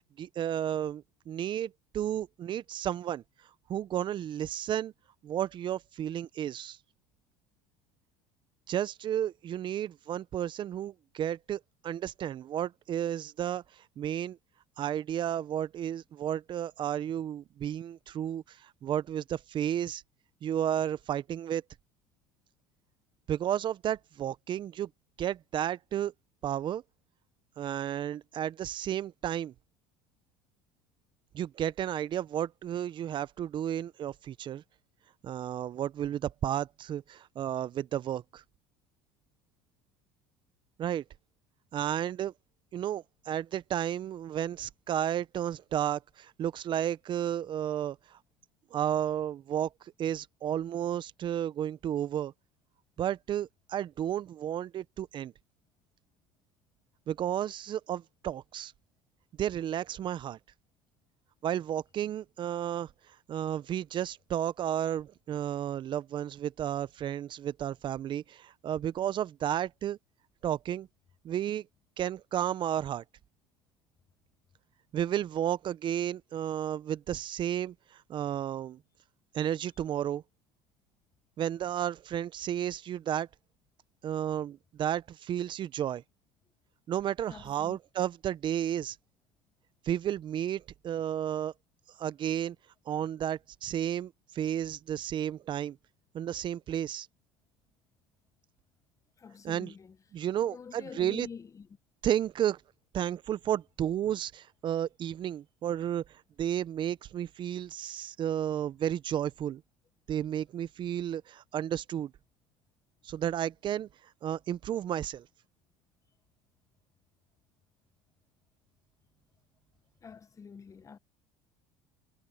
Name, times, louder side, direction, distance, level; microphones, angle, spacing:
voice 1, 0.2-3.2 3.7-4.9 5.2-6.8 8.7-13.6 14.0-14.4 14.8-20.0 20.4-21.6 23.3-24.9 25.2-26.1 26.4-26.8 27.6-29.5 31.3-34.6 35.2-38.4 40.8-41.0 41.7-42.3 42.7-48.2 48.7-49.7 50.0-52.3 53.0-55.3 57.1-58.7 59.4-60.4 61.4-62.9 63.3-70.0 70.4-70.9 71.2-71.6 72.0-73.0 74.9-78.8 79.3-80.2 81.4-83.3 84.0-86.0 86.9-89.0 89.8-91.5 92.0-92.5 92.9-95.8 96.1-97.1 99.4-99.7 100.1-101.3 102.0-102.6 102.9-106.0 106.4-109.6 110.1-112.1 113.0-113.9 114.2-115.3, right 10 dB, 45° right, 1.0 m, -32 dB
voice 2, 87.3-87.8 99.2-100.0 100.4-101.7 120.0-121.0, left 6 dB, 30° left, 1.4 m, -46 dB
hypercardioid pair, 80°, 11 cm